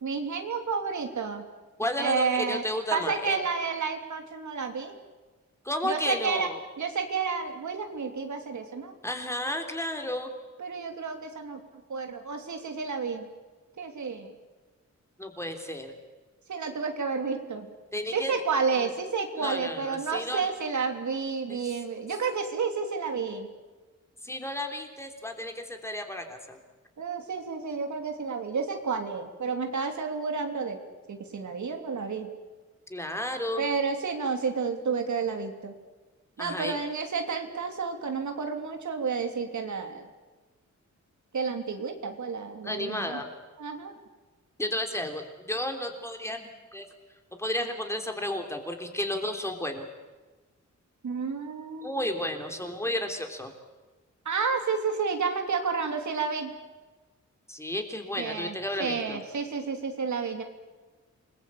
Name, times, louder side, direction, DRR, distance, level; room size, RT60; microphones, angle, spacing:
voice 1, 0.0-1.5 2.0-2.6 2.9-4.9 5.8-6.5 6.8-8.9 10.6-11.6 11.9-13.3 13.8-14.3 16.5-17.7 18.1-23.5 27.0-30.8 31.1-32.3 33.6-35.7 36.4-40.1 41.3-43.2 43.6-43.9 51.0-52.0 54.2-56.5 58.2-60.4, right 5 dB, 70° right, 5 dB, 3.2 m, -30 dB
voice 2, 1.8-3.4 5.7-6.6 9.0-10.3 15.2-15.9 17.9-18.4 18.8-18.9 19.4-20.5 21.5-21.7 24.2-26.6 32.9-33.6 36.4-36.8 42.6-43.3 44.6-46.9 47.4-49.8 51.8-53.5 57.5-59.2, left 1 dB, 10° left, 4 dB, 3.4 m, -32 dB
28.5 x 20.5 x 8.6 m, 1.2 s
wide cardioid pair, 155°, 30 cm